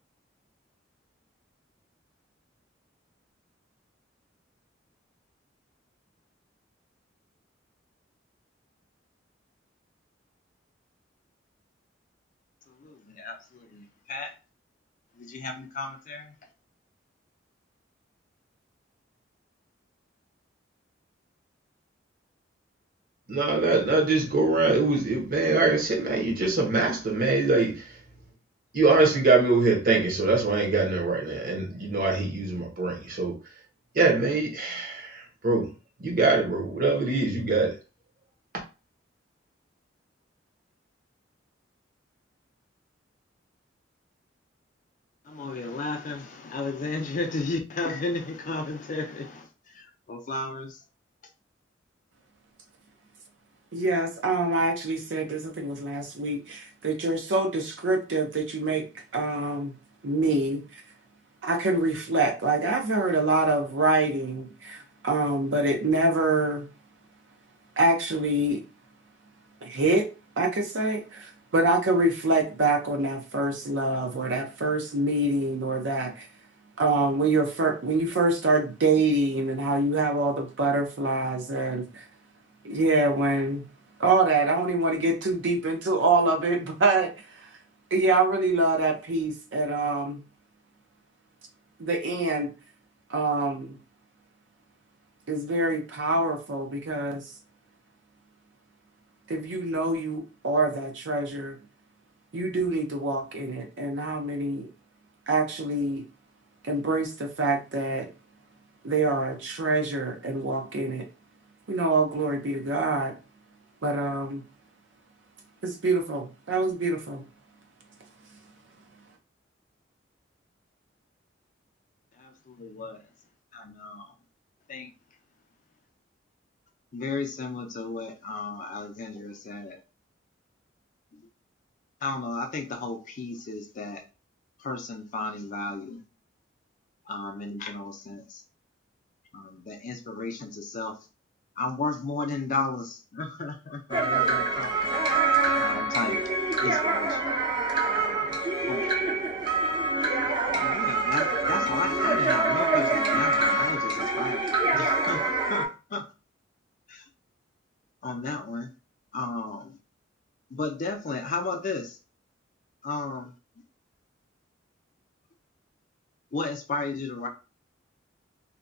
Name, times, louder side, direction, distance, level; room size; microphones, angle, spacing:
voice 1, 12.8-14.3 15.2-16.3 45.3-50.8 122.2-123.0 123.5-124.1 124.7-124.9 126.9-129.8 131.1-131.3 132.0-134.0 134.6-136.0 137.1-138.4 139.3-141.0 141.6-145.0 145.6-146.2 146.6-147.3 148.0-148.4 148.7-148.9 150.6-154.4 154.7-156.0 156.9-157.0 158.0-158.7 159.1-159.8 160.5-162.0 162.8-163.3 166.3-167.3, left 3 dB, 45° left, 0.4 m, -34 dB
voice 2, 23.3-28.0 28.7-33.4 33.9-35.7 36.0-37.8, right 3 dB, 50° right, 0.9 m, -23 dB
voice 3, 53.7-58.8 59.1-59.7 60.0-60.6 61.4-66.7 67.8-68.6 69.6-70.0 70.4-76.3 76.8-82.0 82.6-83.6 84.0-87.1 87.9-90.2 91.8-92.5 93.1-93.8 95.3-97.2 99.3-101.6 102.3-104.7 105.3-106.0 106.7-108.1 108.8-111.1 111.7-113.1 113.8-114.4 115.6-117.2, right 2 dB, 75° right, 0.6 m, -25 dB
sound 1, 143.9-155.7, right 3 dB, 25° right, 0.5 m, -25 dB
2.8 x 2.1 x 2.5 m
head